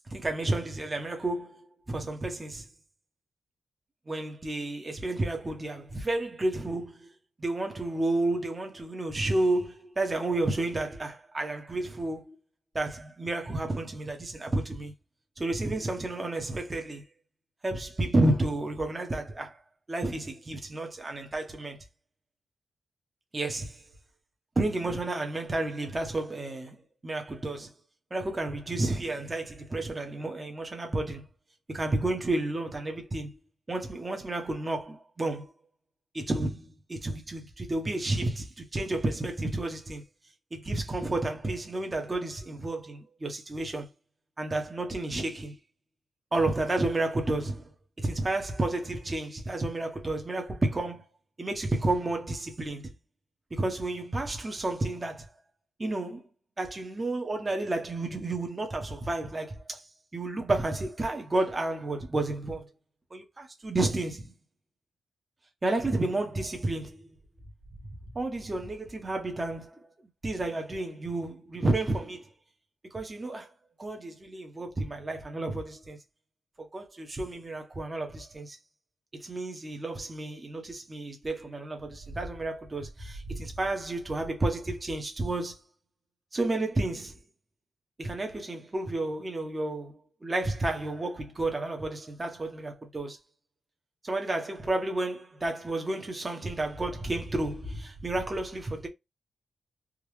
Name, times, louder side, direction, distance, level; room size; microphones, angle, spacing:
voice 1, 0.1-1.6 1.9-2.7 4.1-7.1 7.4-12.4 12.7-14.9 15.4-17.0 17.6-19.6 19.9-21.8 23.3-23.8 24.6-26.8 27.0-27.7 28.1-31.2 31.7-33.4 33.7-35.5 36.1-40.0 40.5-43.9 44.4-45.6 46.3-51.1 51.4-52.9 53.5-55.3 55.8-56.3 56.6-59.8 60.1-62.7 63.1-64.3 65.6-67.0 68.1-69.9 70.2-72.3 72.8-73.5 73.8-76.0 76.6-78.6 79.1-85.6 86.3-87.2 88.0-93.2 94.0-98.9, right 2 dB, 30° right, 1.0 m, -31 dB
3.7 x 2.2 x 3.2 m
cardioid pair, 85°, 0 cm